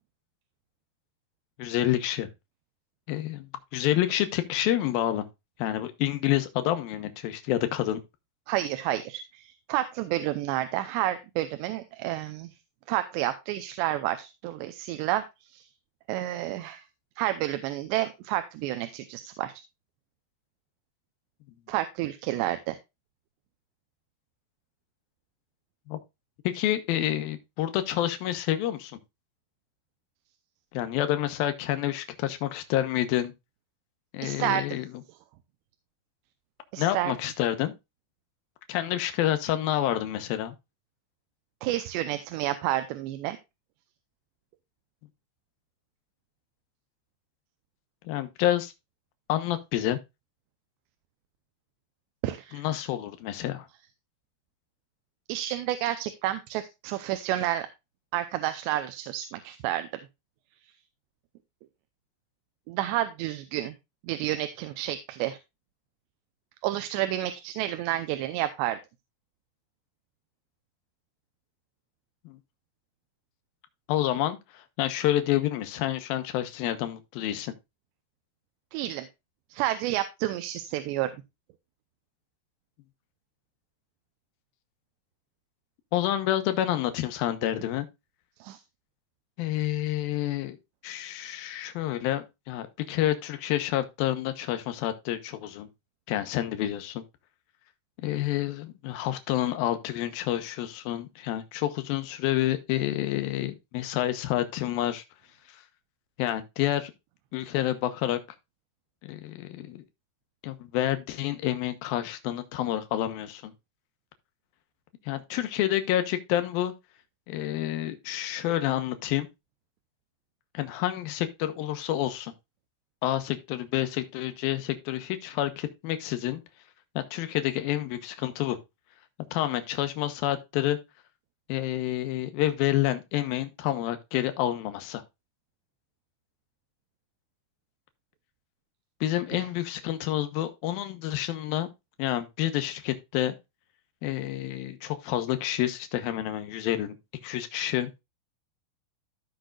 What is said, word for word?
yüz elli kişi. E, yüz elli kişi tek kişiye mi bağlı? Yani bu İngiliz adam mı yönetiyor işte ya da kadın? Hayır, hayır. Farklı bölümlerde her bölümün e, farklı yaptığı işler var. Dolayısıyla e, her bölümün de farklı bir yöneticisi var. Farklı ülkelerde. Peki e, burada çalışmayı seviyor musun? Yani ya da mesela kendi bir şirket açmak ister miydin? E, İsterdim. ne İsterdim. yapmak isterdin? Kendi bir şirket açsan ne yapardın mesela? Tesis yönetimi yapardım yine. Yani biraz anlat bize. Nasıl olurdu mesela? İşinde gerçekten pro- profesyonel arkadaşlarla çalışmak isterdim. Daha düzgün bir yönetim şekli oluşturabilmek için elimden geleni yapardım. O zaman yani şöyle diyebilir miyiz? Sen şu an çalıştığın yerden mutlu değilsin. Değilim. Sadece yaptığım işi seviyorum. O zaman biraz da ben anlatayım sana derdimi. Ee, şöyle ya bir kere Türkiye şartlarında çalışma saatleri çok uzun. Yani sen de biliyorsun. Ee, haftanın altı gün çalışıyorsun. Yani çok uzun süre bir ee, mesai saatin var. Yani diğer ülkelere bakarak ee, ya verdiğin emeğin karşılığını tam olarak alamıyorsun. Yani Türkiye'de gerçekten bu ee, şöyle anlatayım. Yani hangi sektör olursa olsun. A sektörü, B sektörü, C sektörü hiç fark etmeksizin yani Türkiye'deki en büyük sıkıntı bu. Yani tamamen çalışma saatleri ee, ve verilen emeğin tam olarak geri alınmaması. Bizim en büyük sıkıntımız bu. Onun dışında yani biz de şirkette ee, çok fazla kişiyiz. İşte hemen hemen yüz elli iki yüz kişi.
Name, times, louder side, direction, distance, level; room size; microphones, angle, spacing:
voice 1, 1.6-2.3 3.1-3.5 3.7-5.3 5.6-8.0 25.9-26.0 26.4-29.0 30.7-33.3 34.1-34.9 36.8-37.7 38.7-40.5 48.0-48.7 49.3-50.0 52.5-53.7 72.3-72.4 73.9-77.5 85.9-87.9 89.4-90.6 90.8-95.7 96.1-97.0 98.0-105.0 106.2-106.9 107.3-108.2 109.0-109.8 110.4-113.5 115.1-116.7 117.3-119.3 120.5-122.3 123.0-126.4 127.0-128.6 129.3-130.8 131.5-135.0 139.0-141.7 142.0-143.4 144.0-147.0 147.2-147.9, left 13 dB, 70° left, 2.6 m, -28 dB
voice 2, 8.5-12.5 12.9-15.2 15.5-15.6 16.1-16.8 17.2-19.5 21.7-22.8 34.2-34.8 36.7-37.1 41.6-43.4 52.2-52.7 55.3-57.7 58.1-59.9 62.7-63.7 64.0-65.4 66.6-68.8 78.7-79.1 79.5-81.1 88.4-88.6 139.3-139.5, right 14 dB, 85° right, 2.9 m, -30 dB
14.0 x 6.5 x 2.4 m
omnidirectional pair, 4.9 m